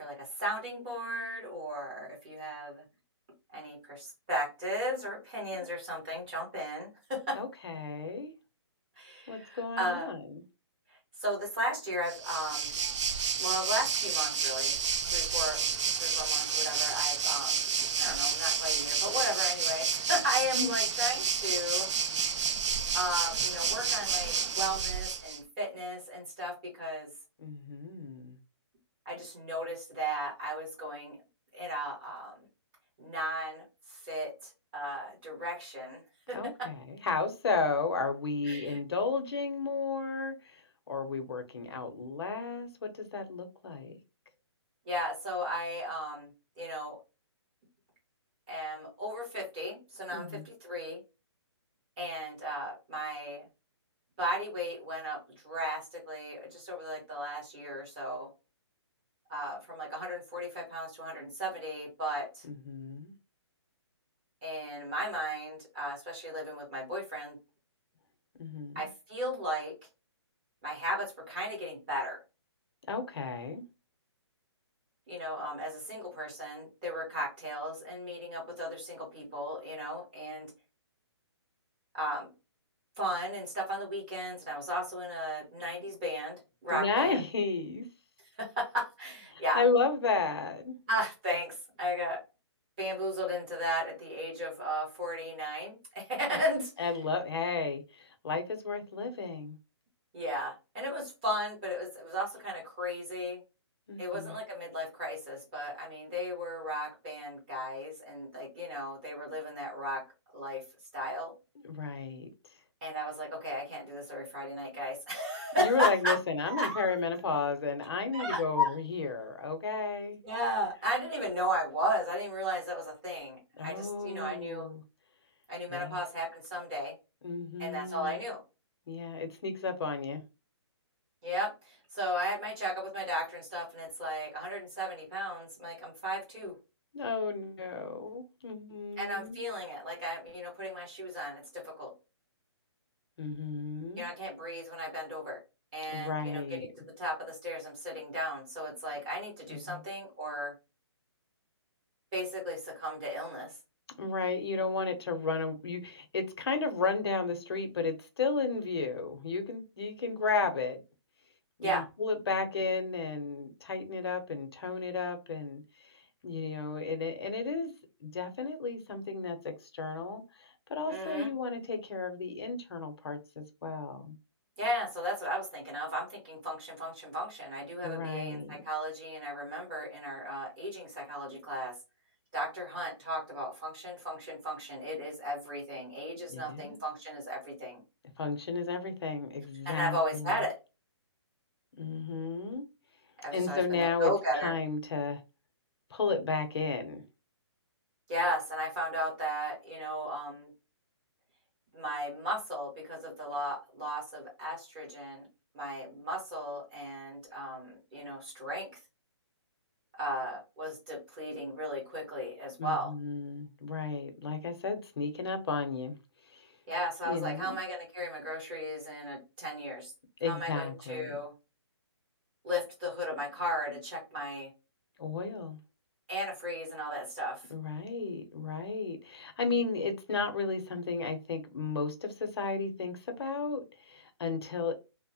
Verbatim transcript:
or like a sounding board, or if you have any perspectives or opinions or something, jump in. Okay. What's going uh, on? So this last year, I've um, well, the last few months really, three, four, three, four months, whatever. I've um, I don't know, not quite a year, but whatever. Anyway, I am like trying to um, you know, work on like wellness and fitness and stuff because hmm I just noticed that I was going in a um, non-fit uh, direction. Okay. How so? Are we indulging more? Or are we working out less? What does that look like? Yeah, so I, um, you know, am over fifty. So now I'm hmm fifty-three, and uh, my body weight went up drastically just over like the last year or so, uh, from like one hundred forty-five pounds to one hundred seventy. But hmm in my mind, uh, especially living with my boyfriend, I hmm feel like my habits were kind of getting better. Okay. You know, um, as a single person, there were cocktails and meeting up with other single people, you know, and um, fun and stuff on the weekends. And I was also in a nineties band, rock band. Nice. Yeah. I love that. Ah, thanks. I got bamboozled into that at the age of uh, forty-nine. And I love, hey, life is worth living. yeah, and it was fun, but it was it was also kind of crazy. It wasn't hmm like a midlife crisis, but I mean, they were rock band guys and like, you know, they were living that rock lifestyle. Right. And I was like, okay, I can't do this every Friday night, guys. You were like, listen, I'm in perimenopause and I need to go over here. Okay. Yeah, I didn't even know I was. I didn't realize that was a thing. I just, you know, I knew Oh, I knew yeah. menopause happened someday, and that's all I hmm knew. Yeah, it sneaks up on you. Yep. So I had my checkup with my doctor and stuff, and it's like one hundred seventy pounds. I'm like, I'm five two. Oh no. And I'm hmm feeling it. Like I'm, you know, putting my shoes on. It's difficult. You know, hmm I can't breathe when I bend over. And, you know, getting Right. to the top of the stairs, I'm sitting down. So it's like I need to do hmm something or basically succumb to illness. Right. You don't want it to run a, you it's kind of run down the street, but it's still in view. You can you can grab it. You can Yeah. pull it back in and tighten it up and tone it up and you know, and it and it is definitely something that's external, but also you hmm want to take care of the internal parts as well. Yeah. So that's what I was thinking of. I'm thinking function, function, function. I do have a B A in Right. psychology, and I remember in our uh, aging psychology class, doctor Hunt talked about function, function, function. It is everything. Age is It nothing, is. function is everything. Function is everything. And I've always had Exactly. it. Mhm. I've just And always so been that now it's go-getter. time to pull it back in. Yes, and I found out that, you know, um, my muscle, because of the lo- loss of estrogen, my muscle and, um, you know, strength uh, was depleting really quickly as well. Mhm. Right. Like I said, sneaking up on you. Yeah, so I was You like, how am know? I going to carry my groceries in uh, ten years? How am I going Exactly. to lift the hood of my car to check my Oil. antifreeze and all that stuff? Right, right. I mean, it's not really something I think most of society thinks about until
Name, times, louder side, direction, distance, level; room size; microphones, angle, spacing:
voice 1, 0.0-2.8 3.5-7.4 9.0-10.1 11.2-12.7 13.4-14.7 15.1-15.6 16.0-17.6 18.0-21.9 22.9-27.1 29.0-31.2 31.5-32.4 33.0-33.6 33.9-36.0 36.3-36.7 38.4-38.8 44.9-46.3 46.6-47.0 48.5-51.0 52.0-53.4 54.2-55.2 55.4-58.3 59.3-62.4 64.4-67.4 68.7-69.7 70.6-72.2 75.1-80.5 81.9-82.3 83.0-86.3 86.6-87.2 88.4-89.6 90.9-92.2 92.8-96.7 100.1-103.4 104.0-110.0 110.3-110.6 110.9-111.3 112.8-116.1 116.4-116.9 118.1-118.7 120.2-124.7 125.5-126.9 127.6-128.4 131.2-136.5 139.0-141.9 144.0-145.4 145.7-150.5 152.1-153.5 161.6-161.8 170.9-171.3 174.6-181.7 182.3-187.8 189.6-190.5 193.2-194.5 198.1-200.5 201.7-205.3 205.5-208.7 210.0-212.9 216.7-219.9 220.3-221.3 222.4-224.5 226.1-227.4, equal, 20° right, 1.1 m, -35 dB
voice 2, 7.3-8.3 9.3-10.4 20.5-20.7 27.4-28.4 36.3-40.6 40.9-43.9 50.1-50.5 62.5-63.1 68.4-68.9 72.9-73.6 86.7-87.9 89.3-90.7 96.3-96.4 96.8-99.6 103.9-104.4 111.6-112.3 115.6-120.2 123.6-124.8 125.7-126.0 127.2-128.2 128.9-130.2 136.9-139.4 143.2-144.0 145.9-146.7 149.5-149.8 154.0-160.8 161.6-165.9 166.2-167.7 168.0-174.1 177.8-178.5 186.3-186.8 188.2-190.4 191.8-192.6 193.3-195.2 195.9-197.0 212.6-216.0 216.3-216.5 217.0-217.6 220.2-221.2 225.0-225.6 227.5-234.7, left 4 dB, 60° left, 0.7 m, -33 dB
Waves surf, 12.1-25.4, right 7 dB, 85° right, 0.4 m, -30 dB
2.7 x 2.0 x 2.7 m
hypercardioid pair, 170°, 15 cm